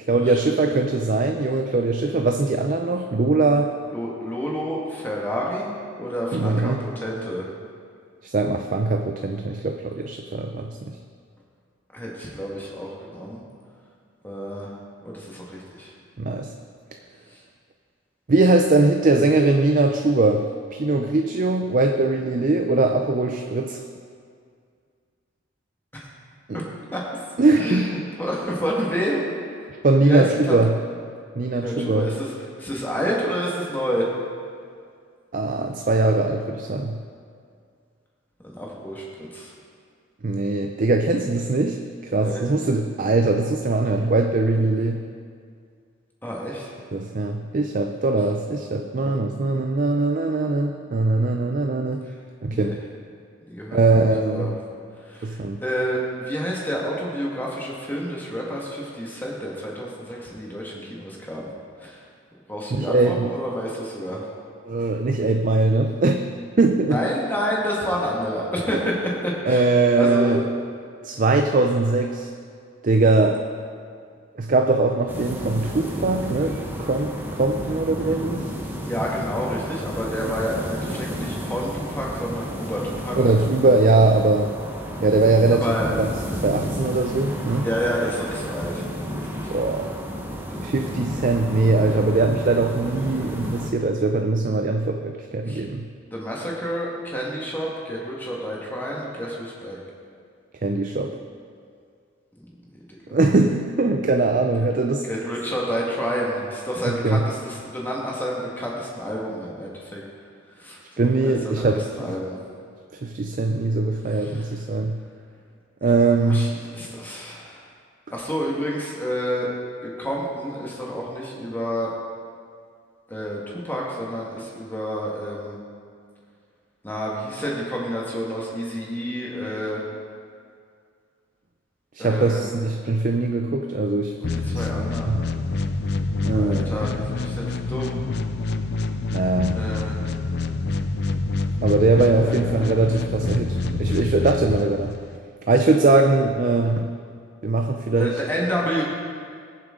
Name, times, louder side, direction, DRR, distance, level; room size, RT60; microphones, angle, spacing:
voice 1, 0.1-3.7 6.3-6.9 8.2-11.0 16.2-16.5 18.3-23.8 26.5-26.7 27.4-27.9 29.8-30.8 31.4-32.1 35.3-37.0 40.2-45.0 46.9-52.1 52.4-52.8 53.7-54.5 55.2-55.6 62.7-63.3 64.6-66.2 66.6-67.0 68.7-68.8 69.5-70.4 71.0-72.3 72.8-73.5 74.4-78.5 80.2-80.3 83.2-84.6 85.0-86.1 86.4-87.6 89.5-90.1 90.6-95.8 100.6-101.2 103.1-105.1 106.8-107.2 111.0-112.1 113.0-115.0 115.8-116.5 131.9-134.2 134.5-135.2 136.2-136.7 139.1-139.6 141.6-145.0 145.5-146.9 147.4-148.2, right 3 dB, 40° right, 5 dB, 0.5 m, -21 dB
voice 2, 3.9-7.5 11.9-13.4 14.2-14.7 15.0-15.9 17.3-17.4 25.9-26.0 26.5-26.6 26.9-27.0 27.6-29.2 29.6-29.7 30.0-30.6 31.5-32.3 32.6-34.1 38.4-39.5 42.1-42.4 46.2-46.7 51.9-52.2 52.5-52.8 53.4-53.8 54.3-54.5 55.0-61.5 61.8-62.0 62.5-64.3 66.9-70.5 78.9-83.2 85.5-85.9 87.6-88.9 89.2-89.8 95.5-95.6 96.1-99.8 102.9-103.2 105.1-110.0 110.5-110.8 111.2-112.4 114.1-114.4 115.9-116.0 116.3-117.7 118.1-119.5 119.8-121.9 123.1-125.6 126.8-129.8 132.0-132.6 134.2-135.2 136.2-138.0 139.5-140.1 141.6-142.7 148.0-148.8, equal, 10° left, -4 dB, 1.6 m, -29 dB
sound 1, 75.1-93.7, equal, 10° right, 1.0 m, -32 dB
sound 2, 134.2-145.2, left 3 dB, 55° left, 0.5 m, -27 dB
21.5 x 7.4 x 3.7 m, 2.2 s
head